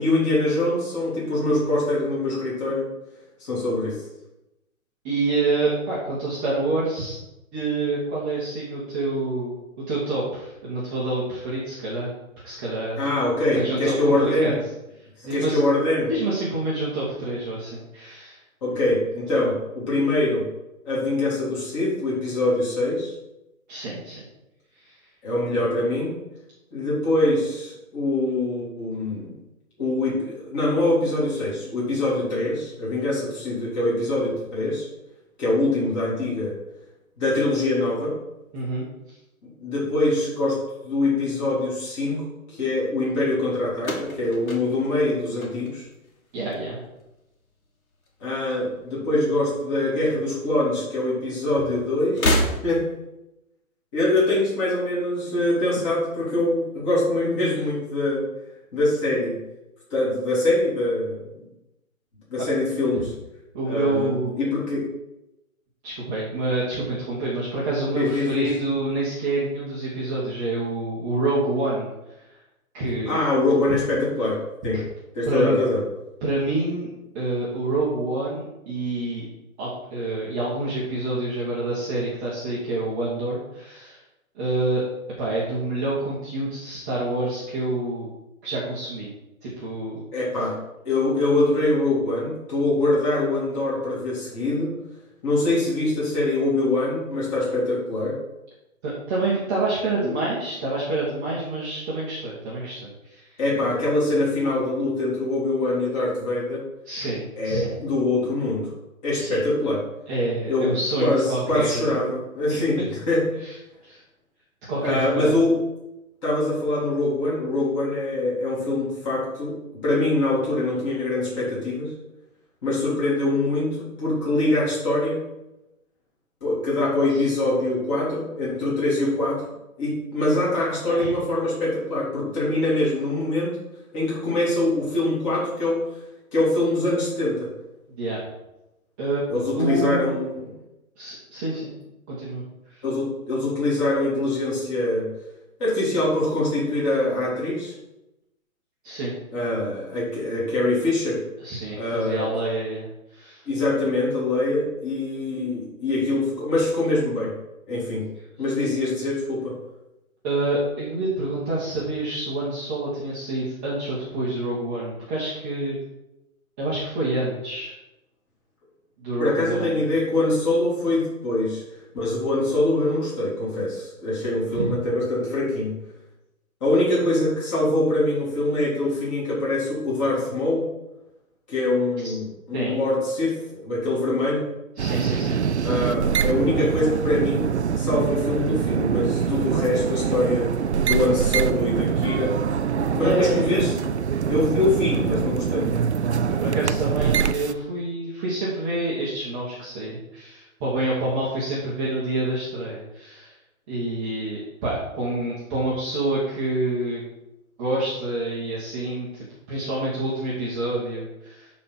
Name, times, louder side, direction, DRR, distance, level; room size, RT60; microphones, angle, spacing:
voice 1, 0.0-2.9 3.4-3.9 13.0-14.6 15.3-16.1 18.6-20.4 20.8-23.1 25.2-26.2 26.7-29.3 29.8-34.8 35.4-36.6 37.2-38.1 39.6-40.5 40.8-45.8 48.2-52.3 52.6-52.8 53.9-58.2 58.7-59.4 59.9-61.2 62.3-63.1 63.7-64.8 67.9-68.5 73.1-74.4 74.6-74.8 75.1-75.8 90.1-90.5 90.8-94.7 95.2-98.1 100.0-100.3 103.4-106.6 107.4-108.7 109.0-109.8 110.5-110.7 111.0-113.2 114.8-115.5 116.2-121.9 122.6-125.2 126.4-129.4 129.8-133.6 133.9-135.8 136.3-137.5 139.3-140.5 142.8-145.1 145.6-147.7 149.3-151.2 151.8-152.3 153.5-157.3 157.7-158.0 158.4-159.5 169.2-171.6 171.9-175.7 176.6-180.6 181.5-184.4 185.6-187.5 187.8-190.5 190.8-192.3 192.9-193.9 194.3-195.7, left 2 dB, 20° left, -7 dB, 3.8 m, -24 dB
voice 2, 5.0-7.2 7.5-9.5 9.9-12.1 12.4-13.0 13.5-14.5 15.2-15.6 16.1-18.4 23.7-24.2 24.8-24.9 38.5-38.8 46.3-46.8 51.6-51.7 63.5-64.3 65.8-71.9 72.7-73.2 75.2-75.5 76.2-76.9 77.1-79.3 79.6-84.0 84.3-84.8 85.2-88.1 88.4-89.1 89.4-90.0 98.8-103.3 106.8-107.7 109.1-109.4 110.1-112.0 112.5-112.9 113.4-113.5 113.8-114.0 114.7-115.3 127.1-127.2 131.0-131.1 138.0-138.2 139.0-139.2 139.6-140.2 141.0-141.7 142.1-142.4 142.7-142.8 148.8-149.1 151.4-152.9 153.1-153.5 160.2-165.7 166.6-167.7 169.0-169.8 174.5-174.7 182.0-182.1 182.5-182.7 184.8-185.4 193.0-193.5 196.4-203.3 203.7-207.0 207.6-211.5, right 2 dB, 10° right, -8 dB, 1.2 m, -27 dB
sound 1, 43.8-46.1 46.4-47.0 48.1-49.1 49.3-49.5 50.6-50.7 52.1-53.1, left 1 dB, 75° left, 2.4 m, -28 dB
sound 2, 184.8-197.5, right 7 dB, 55° right, 0.5 m, -24 dB
11.0 x 4.3 x 5.8 m, 0.92 s
hypercardioid pair, 165°, 42 cm